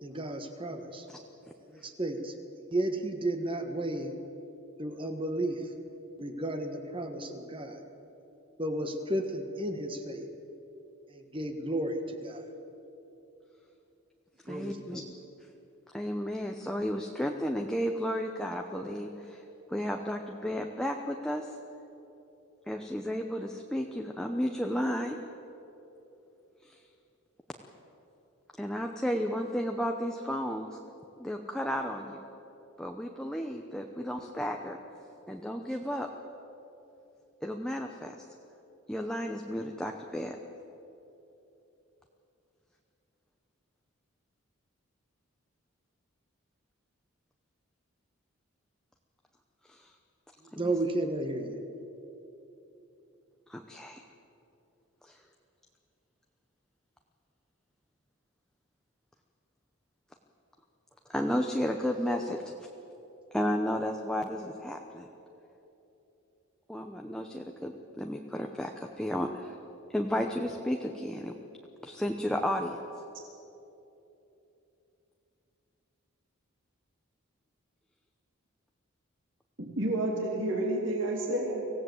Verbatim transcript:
in God's promise. It states, yet he did not waver through unbelief regarding the promise of God, but was strengthened in his faith and gave glory to God. Amen. Amen. So he was strengthened and gave glory to God. I believe we have Doctor Baird back with us. If she's able to speak, you can unmute your line. And I'll tell you one thing about these phones, they'll cut out on you. But we believe that if we don't stagger and don't give up, it'll manifest. Your line is muted, Doctor Baird. No, we cannot hear you. Okay. I know she had a good message, and I know that's why this is happening. Well, I know she had a good, let me put her back up here. I want to invite you to speak again and send you the audience. You all didn't hear anything I said?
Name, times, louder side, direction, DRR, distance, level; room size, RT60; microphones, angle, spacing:
voice 1, 0.0-1.1 1.6-2.3 2.6-4.1 4.8-5.6 6.2-7.8 8.6-10.3 11.1-12.4 14.5-15.0 50.5-51.5, right 1 dB, 25° right, 5 dB, 1.5 m, -33 dB
voice 2, 14.4-15.1 15.9-19.4 19.7-21.6 22.7-25.2 26.6-26.8 28.6-30.8 31.2-32.3 32.8-34.8 35.3-36.1 37.4-38.2 38.9-40.4 49.6-49.9 50.5-50.7 53.5-54.0 55.0-55.2 61.1-62.5 63.3-65.1 66.7-69.6 69.9-71.4 71.8-72.8, equal, 5° left, 2 dB, 0.9 m, -33 dB
voice 3, 79.6-81.7, right 1 dB, 55° right, 0 dB, 3.1 m, -30 dB
25.0 x 16.5 x 8.0 m, 3.0 s
head